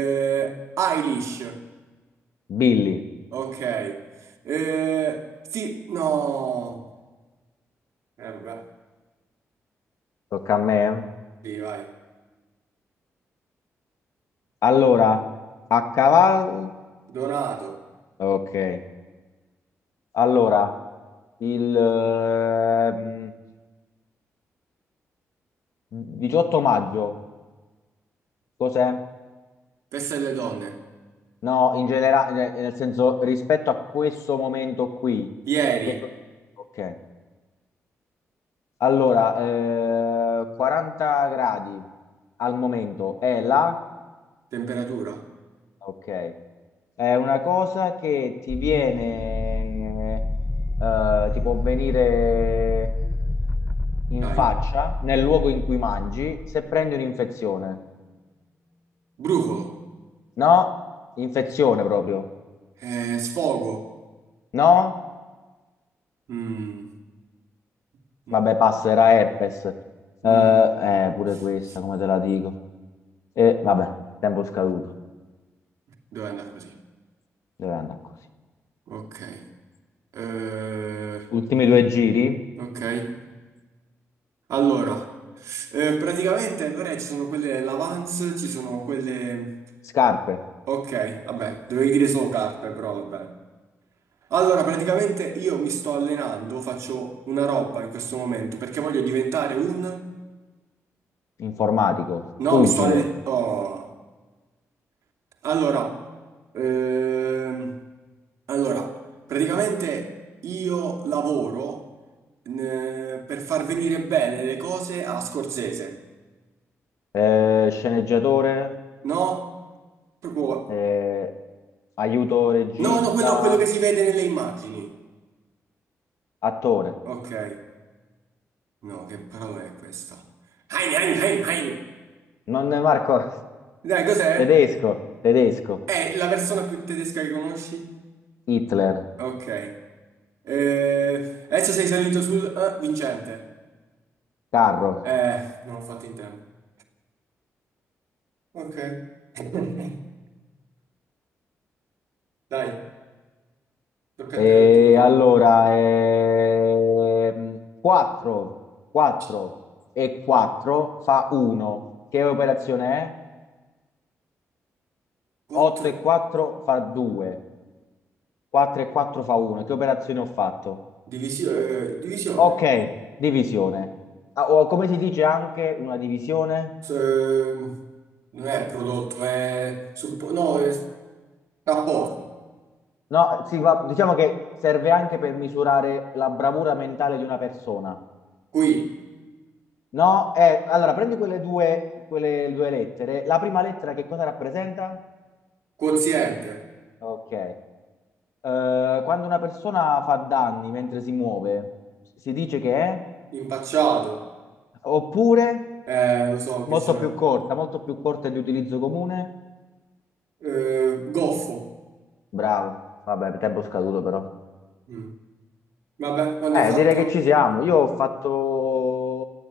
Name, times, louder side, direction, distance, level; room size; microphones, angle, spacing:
voice 1, 0.0-1.6 3.3-4.0 4.4-5.3 5.5-6.8 8.2-8.7 11.4-11.9 17.1-17.8 29.9-30.8 35.5-36.0 44.5-45.2 54.1-54.5 59.2-59.8 62.8-63.8 66.3-66.9 68.3-68.4 70.2-70.6 76.1-76.7 78.9-79.5 80.1-81.3 82.6-83.3 84.5-85.1 85.4-89.6 90.7-93.3 94.3-100.0 102.4-103.9 105.4-106.0 106.5-107.8 108.5-109.0 109.3-110.1 110.4-111.8 112.5-116.0 119.0-119.5 120.2-120.7 122.8-124.9 127.1-127.6 128.8-130.2 130.7-131.8 133.8-134.5 135.9-137.9 139.2-139.8 140.4-143.4 145.0-146.4 148.5-149.0 149.3-150.0 152.5-152.8 154.2-155.0 165.5-165.9 171.1-172.5 176.9-177.8 178.3-180.8 181.7-182.3 188.5-188.9 195.8-196.6 203.3-204.2 205.9-207.1 210.4-211.7 214.9-215.1 216.0-217.1, right 7 dB, 85° right, 2.6 m, -25 dB
voice 2, 2.5-3.0 10.3-11.1 14.6-15.3 15.7-16.7 18.2-18.8 20.1-20.8 21.4-23.3 25.9-27.1 28.6-29.0 31.4-35.3 36.8-36.9 38.8-41.8 42.4-43.8 45.8-46.3 47.0-50.2 50.8-52.9 54.1-57.8 60.4-60.7 61.2-62.2 64.5-65.0 68.3-69.7 70.2-72.5 73.4-73.9 74.2-74.9 77.6-78.0 81.3-82.4 89.9-90.4 101.4-102.2 102.5-103.0 117.1-118.7 120.7-121.3 122.0-123.6 126.4-126.9 132.5-133.3 134.4-135.0 135.2-135.8 138.5-139.1 144.5-145.0 154.4-157.6 157.8-158.5 158.9-159.5 160.0-161.8 162.1-163.1 165.5-167.4 168.5-170.8 172.4-172.9 173.2-173.9 174.4-176.7 183.1-184.4 184.6-188.0 189.9-191.8 192.1-195.0 197.0-197.5 198.4-201.7 202.3-203.0 204.8-205.6 206.7-209.3 212.3-212.7 213.1-214.2 216.5-219.2, left 7 dB, 80° left, 1.7 m, -21 dB
sound 1, 48.5-56.7, left 2 dB, 5° left, 0.7 m, -26 dB
29.5 x 14.0 x 9.6 m
cardioid pair, 110°, 5 cm